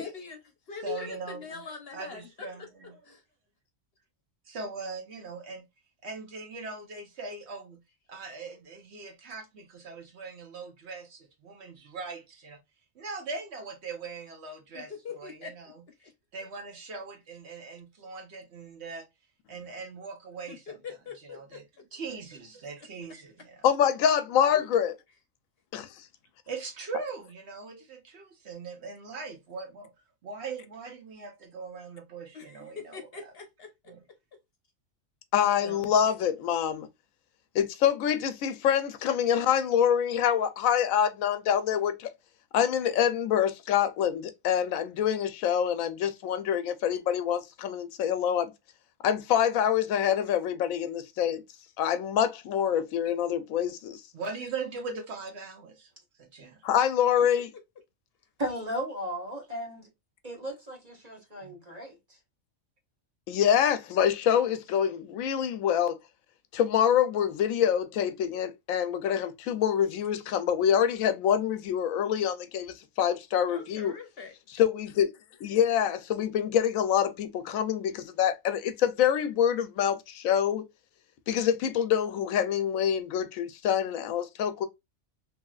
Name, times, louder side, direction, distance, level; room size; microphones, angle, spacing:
voice 1, 0.0-2.7 3.0-3.2 14.7-15.6 16.0-16.1 20.5-21.6 24.5-24.7 32.3-33.7 57.2-57.4 73.5-74.3, left 5 dB, 55° left, 0.8 m, -42 dB
voice 2, 0.8-1.6 1.9-2.6 4.5-5.6 6.0-7.8 8.1-12.6 13.0-15.7 16.3-19.1 19.5-20.8 21.2-21.6 21.9-23.6 26.5-29.9 30.2-33.1 33.9-34.0 35.6-35.9 54.1-55.9 56.2-56.6 61.4-61.6, right 4 dB, 60° right, 0.9 m, -40 dB
voice 3, 23.6-24.9 25.7-25.9 35.3-36.9 37.5-42.1 42.5-48.5 49.0-51.4 51.8-54.0 56.6-57.5 63.3-66.0 66.5-73.9 74.5-75.1 75.4-80.7 81.3-84.7, left 9 dB, 85° left, 1.0 m, -26 dB
voice 4, 58.4-59.9 60.2-61.9, equal, 35° right, 1.1 m, -35 dB
3.0 x 2.8 x 2.3 m
omnidirectional pair, 1.4 m